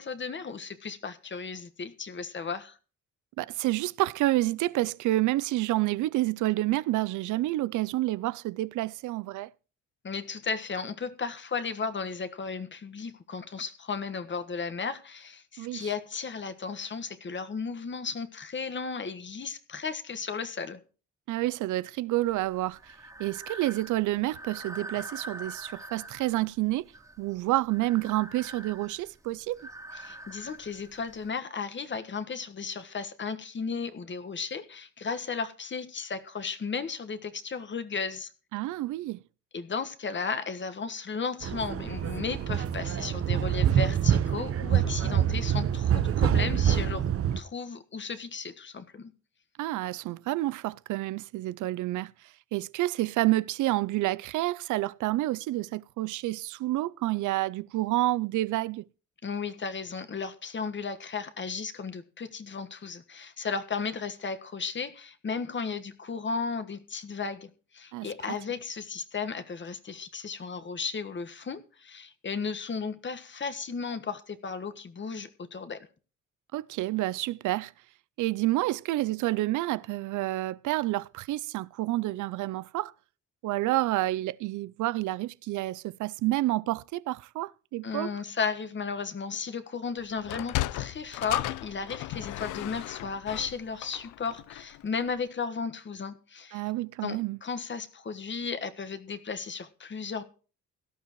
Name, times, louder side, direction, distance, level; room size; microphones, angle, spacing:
voice 1, 0.0-2.8 10.0-20.8 29.9-38.3 39.5-47.1 47.4-49.1 59.2-75.9 87.8-96.6 97.0-100.2, left 5 dB, 40° left, 1.4 m, -35 dB
voice 2, 3.4-9.5 15.6-15.9 21.3-22.9 23.2-26.9 27.2-29.7 38.5-39.2 49.6-52.1 52.5-58.8 67.9-68.1 76.5-77.7 78.2-82.9 83.4-88.2 96.5-97.4, right 17 dB, 80° right, 0.5 m, -29 dB
Breathing, 22.3-31.3, right 2 dB, 10° right, 2.2 m, -45 dB
sound 1, 41.4-47.4, right 9 dB, 50° right, 0.8 m, -26 dB
Sliding door, 90.2-94.8, left 16 dB, 85° left, 0.5 m, -35 dB
17.5 x 12.0 x 3.0 m
cardioid pair, 90°, 30 cm